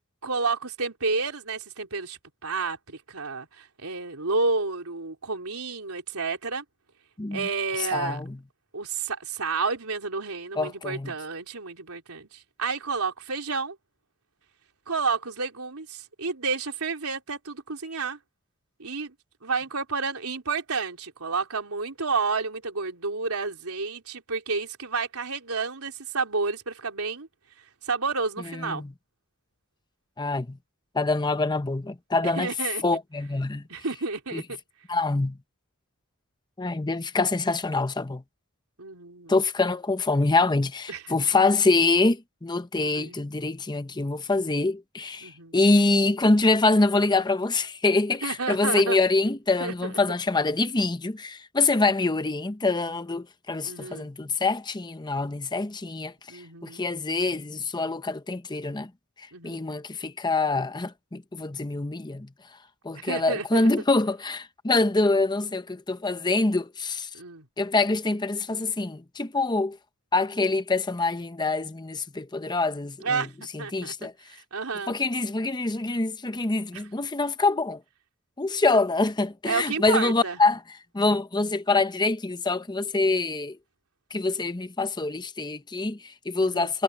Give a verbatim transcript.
coloca os temperos, né? Esses temperos tipo páprica, é, louro, cominho, etcétera. É, Sal, o sa- sal e pimenta do reino, muito importante. importante, muito importante. Aí coloca o feijão, coloca os legumes e deixa ferver até tudo cozinhar. E vai incorporando. E importante, coloca muito óleo, muita gordura, azeite, porque é isso que vai carregando esses sabores para ficar bem saboroso no final. Hum, ai, tá dando água na boca. Tá dando é fome agora. Não, ai, deve ficar sensacional o sabor. Tô Uhum. ficando com fome, realmente. Vou fazer, notei tudo direitinho aqui, eu vou fazer. Uhum. E quando estiver fazendo, eu vou ligar pra você, pra você ir me orientando. Vamos fazer uma chamada de vídeo. Você vai me orientando pra ver se eu tô Uhum. fazendo tudo certinho, na ordem certinha. Porque Uhum. às vezes eu sou a louca do tempero, né? Minha Uhum. irmã que fica, eu vou dizer, me humilhando. Porque ela, quando, quando eu não sei o que eu tô fazendo, Uhum. eu pego os temperos e faço assim, tipo aquele personagem das Meninas Superpoderosas, o, o cientista. Um Aham. pouquinho disso, um pouquinho disso, um pouquinho disso, um pouquinho disso. No final fica bom. Funciona. É o que Mas eu vou importa. botar, vou, vou separar direitinho, só o que você, que você me passou. Listei aqui e vou usar só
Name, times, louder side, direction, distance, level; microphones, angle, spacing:
voice 1, 0.2-6.6 7.3-8.2 8.7-13.8 14.9-18.2 18.8-19.1 19.4-27.3 27.8-28.8 32.4-32.8 33.7-34.6 38.8-39.4 40.9-41.1 42.8-43.2 45.2-45.6 48.2-49.0 49.6-49.9 53.6-54.1 56.3-56.8 59.3-59.6 62.9-63.7 67.1-67.5 73.0-73.3 73.6-73.9 74.3-74.9 76.7-76.8 79.5-80.4 84.4-84.5 86.5-86.7, right 4 dB, 90° right, 3.7 m, -30 dB
voice 2, 7.9-8.4 10.6-11.1 28.5-28.9 30.2-30.6 30.9-32.5 32.8-33.6 34.3-34.4 34.9-35.4 36.6-38.2 39.3-58.9 59.2-62.3 62.8-67.1 67.6-69.8 70.1-73.3 73.5-74.1 74.9-77.8 78.4-80.6 80.9-83.6 84.1-86.8, left 3 dB, 20° left, 0.7 m, -25 dB
head